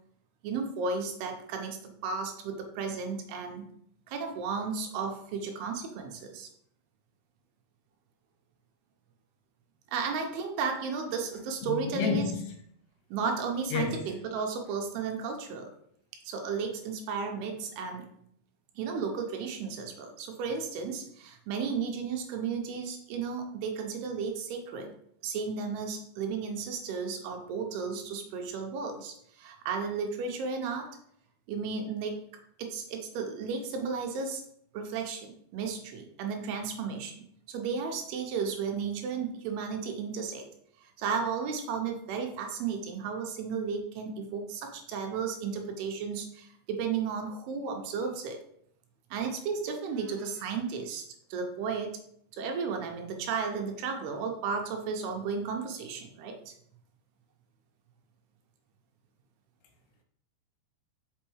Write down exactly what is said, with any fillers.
you know, voice that connects the past with the present and kind of warns of future consequences. Uh, and I think that, you know, this the storytelling is Yes, not only yes, scientific but also personal and cultural. So lakes inspire myths and, you know, local traditions as well. So for instance, many indigenous communities, you know, they consider lakes sacred, seeing them as living ancestors or portals to spiritual worlds. And in literature and art, you mean like it's it's the lake symbolizes reflection, mystery, and then transformation. So they are stages where nature and humanity intersect. So I've always found it very fascinating how a single lake can evoke such diverse interpretations depending on who observes it. And it speaks differently to the scientist, to the poet, to everyone. I mean, the child and the traveler, all parts of his ongoing conversation, right?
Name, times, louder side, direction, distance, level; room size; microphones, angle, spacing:
voice 1, 0.4-3.7 4.1-6.5 9.9-12.3 13.1-15.7 16.2-18.1 18.8-24.9 25.2-30.9 31.5-32.2 32.6-34.4 34.7-40.5 40.8-48.4 49.1-52.0 52.3-56.5, right 5 dB, 85° right, 2.7 m, -34 dB
voice 2, 11.6-12.5 13.7-14.1, left 5 dB, 85° left, 3.2 m, -30 dB
6.2 x 5.7 x 3.1 m
omnidirectional pair, 4.7 m